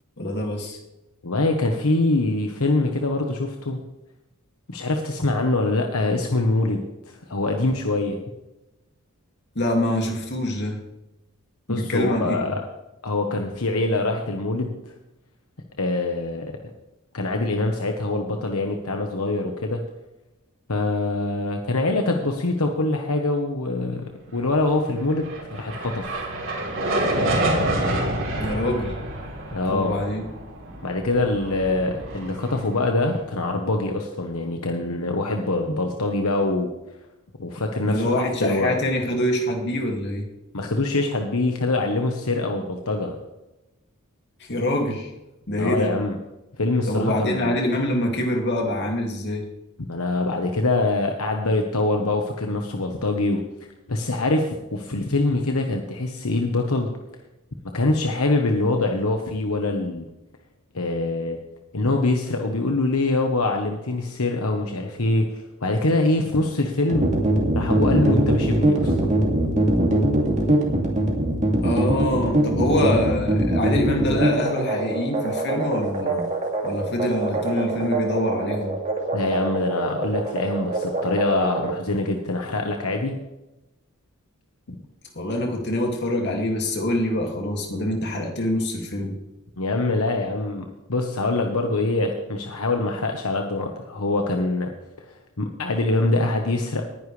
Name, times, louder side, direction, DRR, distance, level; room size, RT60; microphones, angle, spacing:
voice 1, 0.2-0.8 9.5-10.8 11.7-12.5 28.4-28.9 29.7-30.3 37.8-40.3 44.4-45.1 45.5-45.9 46.9-49.5 71.6-76.3 76.6-78.8 85.1-89.1, left 1 dB, 50° left, 1 dB, 2.5 m, -25 dB
voice 2, 1.2-3.8 4.7-8.2 11.7-12.6 13.0-14.9 15.8-16.6 17.1-19.8 20.7-24.0 24.3-26.1 29.5-30.1 30.8-36.7 37.4-38.7 40.5-43.2 45.6-46.2 46.6-47.5 49.9-53.4 53.9-56.9 57.7-60.1 60.7-61.4 61.7-67.1 67.5-69.1 79.1-83.2 84.7-84.8 89.6-94.7 95.0-96.8, left 2 dB, 80° left, 3 dB, 1.3 m, -24 dB
sound 1, 25.0-33.4, right 1 dB, 60° right, 3.6 m, -28 dB
sound 2, 66.9-81.7, right 1 dB, 35° right, 2.6 m, -22 dB
19.5 x 10.5 x 3.4 m, 0.97 s
head